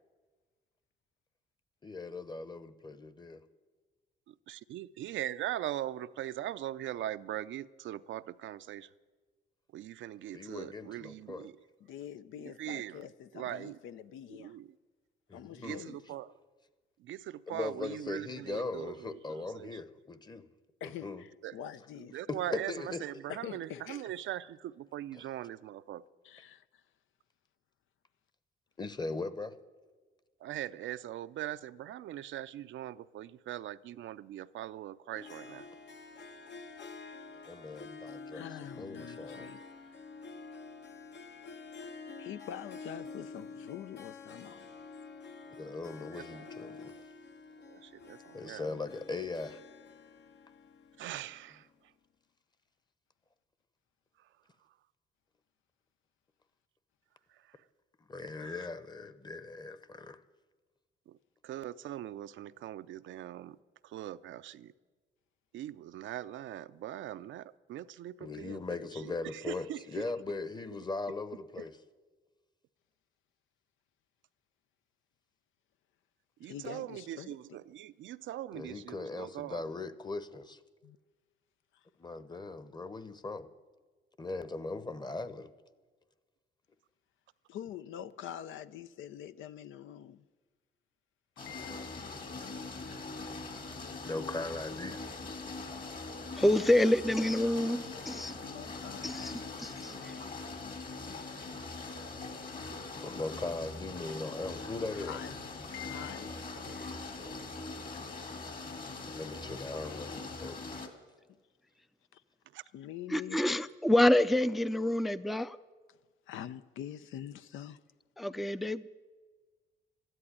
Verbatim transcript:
He had us all over the place just there. He, he had y'all all over the place. I was over here like, bro, get to the part of the conversation where you finna get so to really no dead being sarcastic. Like he finna be him. I'm gonna get to the part. Get to the part where you really finna go. Oh, I'm here with you. Watch this. That's why I asked him. I said, bro, how many how many shots you took before you joined this motherfucker? You said what, bro? I had to ask old bet. I said, bro, how many shots you joined before you felt like you wanted to be a follower of Christ right now? That man about drinking He probably tried to put some voodoo or something on. Yeah, I don't know what he was trying to do. That shit, that's they sound like an A I. Man, yeah, that dead ass funny. Cuz told me was when they come with this damn Clubhouse shit. He was not lying, but I'm not mentally prepared. Yeah, he was making some valid points. Yeah, but he was all over the place. You he told me this shit was not, you, you told me yeah, this shit was not. He couldn't answer direct questions. My damn, bro, where you from? Man, I'm from the island. Who? No call I D said let them in the room. No call I D. Who said let them in the room? No call I D mean no answer. Who that is? Let me check out. Me. Why they can't get in the room? They block? I'm guessing so. Okay, they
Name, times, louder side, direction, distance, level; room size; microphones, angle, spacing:
voice 1, 1.8-3.4 10.3-11.5 15.3-15.8 17.5-20.5 20.8-21.2 22.3-23.0 25.2-25.3 28.8-29.5 37.5-39.5 45.5-46.9 48.3-49.6 58.1-60.2 68.2-71.7 78.5-80.6 82.0-83.5 84.2-85.5 94.1-95.0 100.0-100.1 103.0-105.2 109.1-110.6, left 3 dB, 20° left, 1.0 m, -39 dB
voice 2, 4.5-8.9 9.7-11.6 12.6-13.1 13.3-13.8 14.3-14.7 15.6-16.3 17.0-19.8 21.4-21.6 22.1-26.0 30.4-35.7 45.8-46.8 47.6-48.8 51.0-51.9 54.2-54.3 57.3-57.7 58.4-58.7 61.1-61.2 61.4-63.6 63.8-64.7 65.5-70.0 71.6-71.7 76.4-79.6 112.5-112.6, right 13 dB, 75° right, 0.5 m, -41 dB
voice 3, 11.8-14.5 15.3-16.0 20.8-22.2 23.3-24.0 26.2-26.6 38.3-39.6 42.2-44.8 76.4-77.6 80.8-81.0 87.5-90.2 91.5-92.3 96.3-96.9 98.4-99.6 104.9-105.3 105.7-106.5 112.1-112.2 112.7-113.4 116.3-117.8, left 10 dB, 80° left, 0.6 m, -45 dB
Harp, 35.1-51.6, left 4 dB, 60° left, 1.1 m, -48 dB
sound 1, 91.4-110.9, left 3 dB, 45° left, 2.2 m, -42 dB
voice 4, 96.4-98.4 99.0-100.1 113.1-115.6 118.2-118.9, left 1 dB, ahead, 0.4 m, -27 dB
13.0 x 11.0 x 9.8 m
cardioid pair, 90°, 20 cm